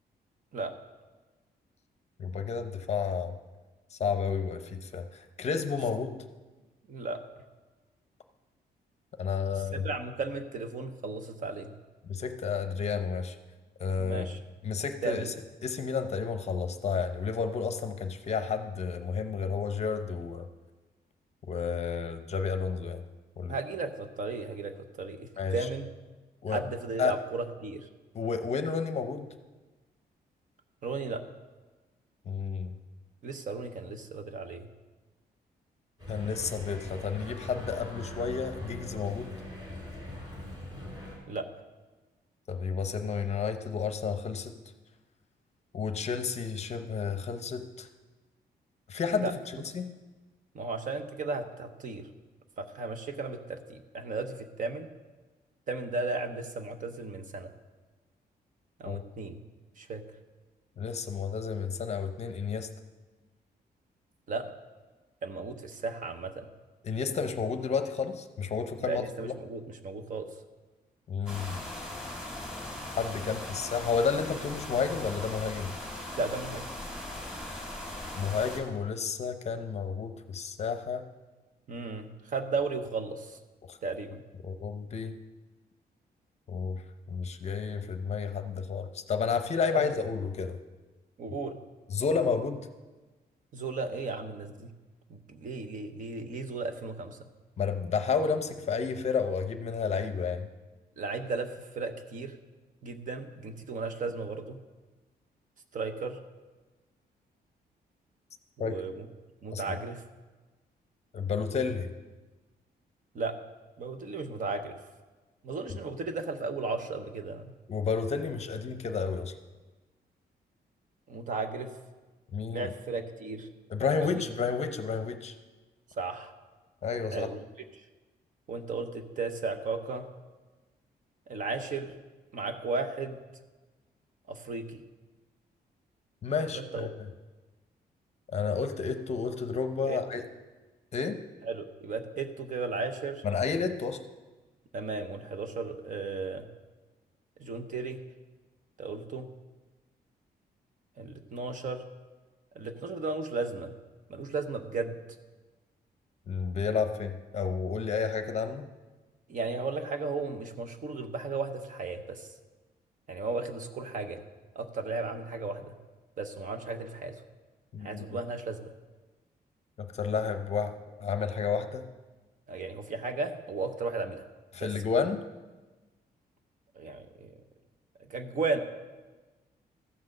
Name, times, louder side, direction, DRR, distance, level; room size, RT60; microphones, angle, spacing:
voice 1, 2.2-3.3 3.9-6.2 9.2-9.9 12.1-13.4 13.8-14.3 14.6-15.3 15.6-20.5 21.5-23.0 23.4-23.5 25.4-25.5 26.4-26.6 27.0-27.1 28.1-29.3 32.3-32.7 36.1-39.3 42.5-44.5 45.7-47.9 48.9-49.3 49.7-49.9 58.9-59.0 60.8-62.7 66.8-69.3 71.1-71.6 73.0-75.7 78.1-81.0 83.7-83.8 84.4-85.1 86.5-86.8 87.1-90.6 91.9-92.7 97.6-100.5 108.6-108.8 109.5-109.6 111.1-111.9 117.7-119.3 122.3-122.7 123.7-125.3 126.8-127.3 136.2-136.9 138.3-140.2 140.9-141.2 143.2-144.0 156.3-158.6 167.7-168.2 169.8-171.8 174.5-175.2, left 5 dB, 40° left, 8 dB, 0.7 m, -31 dB
voice 2, 6.9-7.2 9.6-11.7 14.0-14.4 15.0-15.3 23.5-25.9 26.5-27.9 30.8-31.2 33.2-34.7 41.3-41.5 49.2-49.3 50.5-52.1 52.6-54.9 55.7-57.5 58.8-59.4 59.8-60.0 64.3-64.5 65.2-66.4 68.8-70.3 76.2-76.6 81.7-83.4 83.8-84.2 89.7-89.8 91.2-91.6 93.5-94.7 95.1-97.3 101.0-102.3 102.8-104.6 105.7-106.2 108.6-109.1 109.4-110.0 113.1-113.3 113.8-114.7 115.4-117.5 121.1-121.7 122.5-123.5 124.0-124.2 126.0-126.3 127.1-127.5 128.5-130.1 131.3-132.0 132.3-133.2 134.3-134.8 136.5-136.9 139.9-140.0 141.4-143.2 144.7-146.5 147.4-148.0 148.8-149.3 151.0-151.8 152.5-153.7 154.1-155.0 159.3-162.3 163.1-164.2 164.5-165.7 166.2-167.1 167.8-168.7 172.5-174.3 174.6-174.7 176.7-177.3 178.1-178.6, right 3 dB, 50° right, 8 dB, 0.8 m, -35 dB
sound 1, 36.0-41.2, left 1 dB, 25° right, 4.3 m, -41 dB
sound 2, 71.3-78.6, left 1 dB, 5° right, 2.0 m, -39 dB
14.0 x 6.0 x 6.6 m, 1.2 s
wide cardioid pair, 175°, 17 cm